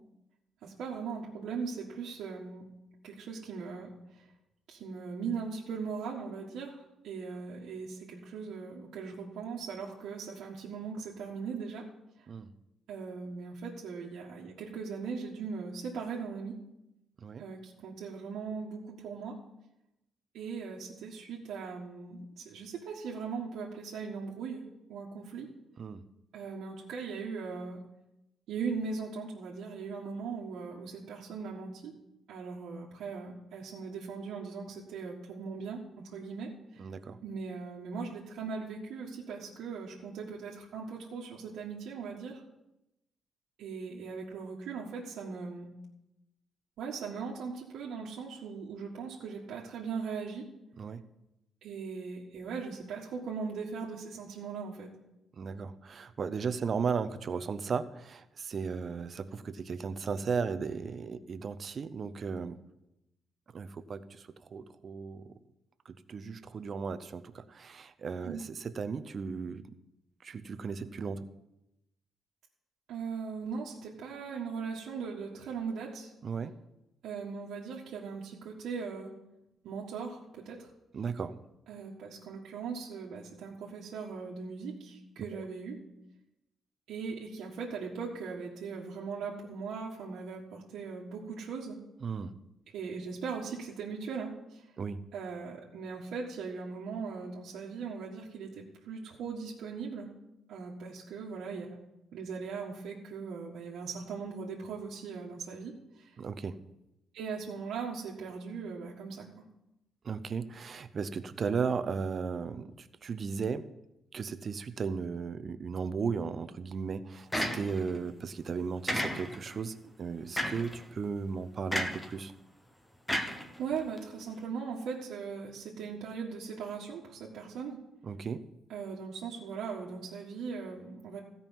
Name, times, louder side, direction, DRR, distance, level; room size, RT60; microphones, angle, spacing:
voice 1, 0.6-2.6 3.0-4.3 4.7-11.9 12.9-16.5 17.4-19.4 20.3-24.6 24.9-25.5 26.3-27.8 28.5-31.9 32.3-36.9 37.2-42.4 43.6-45.7 46.8-50.5 51.6-54.9 68.2-68.4 72.9-76.1 77.0-79.1 79.6-80.7 81.7-85.8 86.9-91.8 92.7-94.6 95.1-100.1 100.5-101.8 102.1-106.1 107.1-109.3 123.3-127.8 128.7-131.2, right 5 dB, 65° right, -5 dB, 1.7 m, -39 dB
voice 2, 36.8-37.2 50.8-51.0 55.4-62.6 63.5-65.2 65.9-69.6 70.2-71.3 76.2-76.5 80.9-81.3 85.3-85.4 92.0-92.3 94.8-95.0 106.2-106.6 110.0-113.6 114.1-122.3 128.0-128.4, right 5 dB, 35° right, 12 dB, 0.6 m, -35 dB
sound 1, 117.3-118.0 118.9-119.5 120.4-120.8 121.7-122.1 123.1-124.0, equal, 5° left, 0.9 m, -32 dB
16.0 x 5.4 x 7.3 m, 0.90 s
cardioid pair, 175°, 0 cm